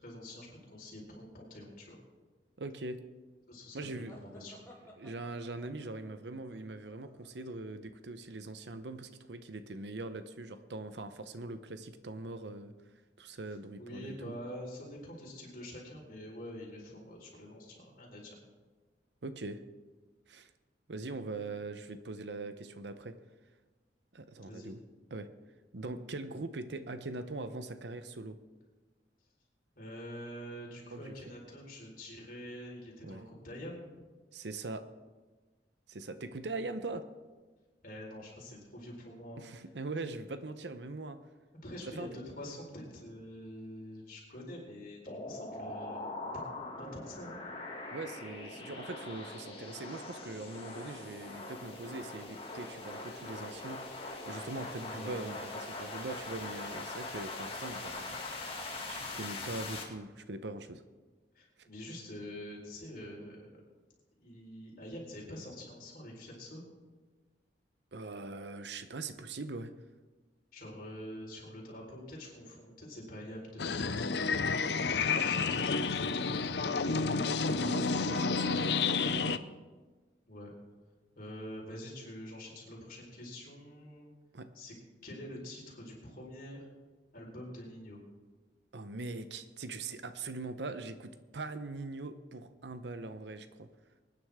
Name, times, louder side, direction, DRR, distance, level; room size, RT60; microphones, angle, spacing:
voice 1, 0.0-2.0 3.5-4.6 13.8-18.3 24.4-24.7 29.8-33.9 37.8-39.5 41.6-46.1 46.8-47.4 54.9-55.5 61.3-63.6 64.2-66.6 70.5-74.2 75.2-76.9 78.2-78.7 80.3-80.5 81.1-84.1 84.5-84.7 85.0-86.6 87.1-88.0, left 1 dB, 55° left, -2 dB, 4.4 m, -46 dB
voice 2, 2.6-3.0 3.7-4.2 5.0-12.7 13.2-14.3 19.2-19.6 20.3-20.5 20.9-23.1 24.1-24.8 25.1-25.3 25.7-28.4 30.9-31.1 33.0-33.2 34.3-34.9 35.9-37.1 39.4-41.2 41.9-42.2 47.9-53.9 54.3-58.2 58.9-60.8 61.6-61.7 67.9-69.7 75.2-75.3 77.6-78.7 79.0-79.4 84.3-84.5 88.7-93.7, right 2 dB, 80° right, 10 dB, 0.8 m, -42 dB
sound 1, 4.0-7.7, left 1 dB, 15° left, 2.8 m, -57 dB
sound 2, 45.1-59.8, left 2 dB, 35° left, 2.2 m, -42 dB
sound 3, 73.6-79.4, left 4 dB, 70° left, 0.6 m, -30 dB
24.0 x 9.8 x 3.7 m, 1.3 s
head